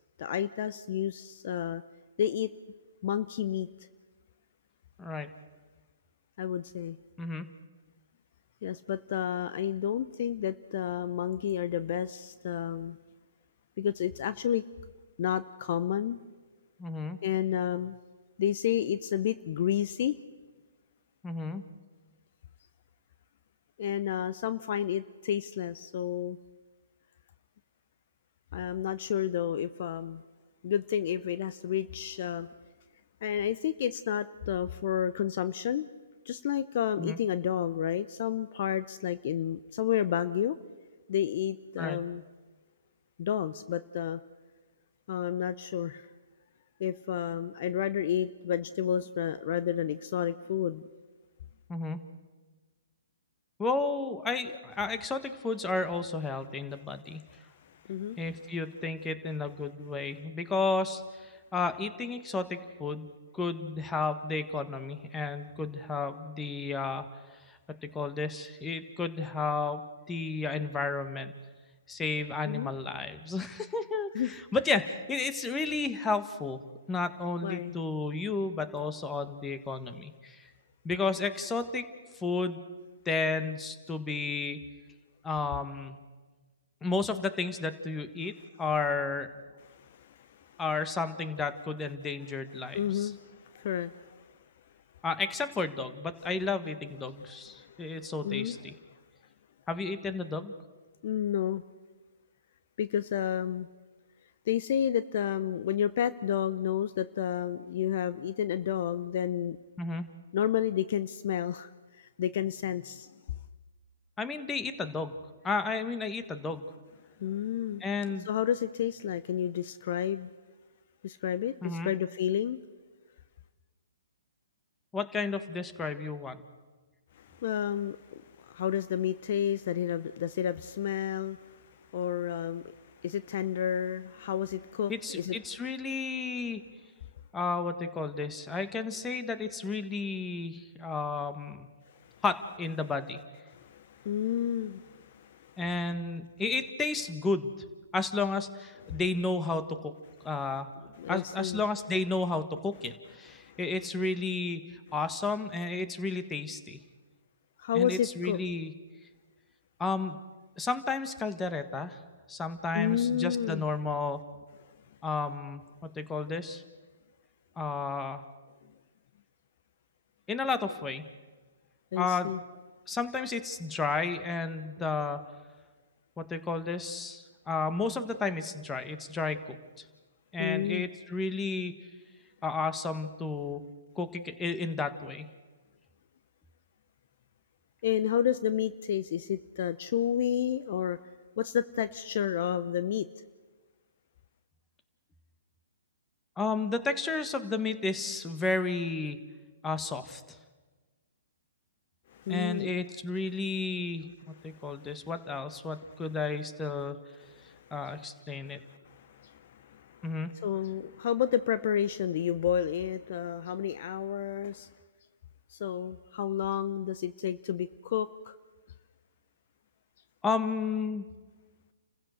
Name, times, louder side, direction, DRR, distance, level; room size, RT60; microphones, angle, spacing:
voice 1, 0.2-1.8 2.2-2.5 3.0-3.7 6.4-7.0 8.6-13.0 13.8-14.6 15.2-16.2 17.2-18.0 18.4-20.2 23.8-26.4 28.5-30.2 30.6-32.5 33.2-35.9 36.3-40.6 41.1-42.2 43.2-44.2 45.1-46.1 46.8-50.8 57.8-58.2 72.5-72.7 74.1-74.4 77.4-77.7 89.7-90.5 92.7-94.2 97.5-98.6 101.0-101.6 102.8-103.7 104.5-109.6 110.3-111.7 112.0-113.1 117.2-117.8 118.2-120.3 121.0-122.6 127.2-131.6 131.9-132.7 133.0-135.4 143.5-145.6 148.9-149.0 151.0-151.6 153.4-153.6 157.6-158.4 162.7-163.7 171.9-172.4 180.4-180.9 187.8-191.0 191.4-193.1 202.1-202.7 204.6-205.0 207.3-207.6 208.3-210.1 210.4-214.7 215.5-218.3, left 10 dB, 50° left, 15 dB, 0.7 m, -31 dB
voice 2, 5.0-5.3 7.2-7.5 16.8-17.2 21.2-21.6 37.0-37.2 41.8-42.0 51.7-52.0 53.6-57.2 58.2-63.1 63.3-67.0 67.8-69.8 70.1-71.3 71.9-76.6 76.9-80.4 80.8-81.8 82.1-82.6 83.0-84.6 85.2-86.0 86.8-89.3 90.6-93.1 95.0-98.7 99.7-100.5 109.8-110.1 114.2-115.1 115.4-116.7 117.8-118.3 121.6-121.9 124.9-126.4 134.9-136.6 137.3-141.7 142.2-143.2 145.6-147.5 147.9-149.9 150.2-150.7 151.1-156.8 157.7-158.7 159.8-160.2 160.6-162.0 162.3-164.2 165.0-165.6 166.0-166.6 167.6-168.2 170.3-171.1 172.0-172.3 172.9-175.2 176.2-179.4 180.3-181.7 182.4-183.6 183.9-185.3 196.4-199.2 199.6-200.4 202.3-204.1 204.4-207.0 207.7-208.6 210.0-210.3 220.2-221.1, left 4 dB, 10° left, 10 dB, 1.5 m, -32 dB
29.5 x 15.5 x 6.6 m, 1.3 s
hypercardioid pair, 135°, 0 cm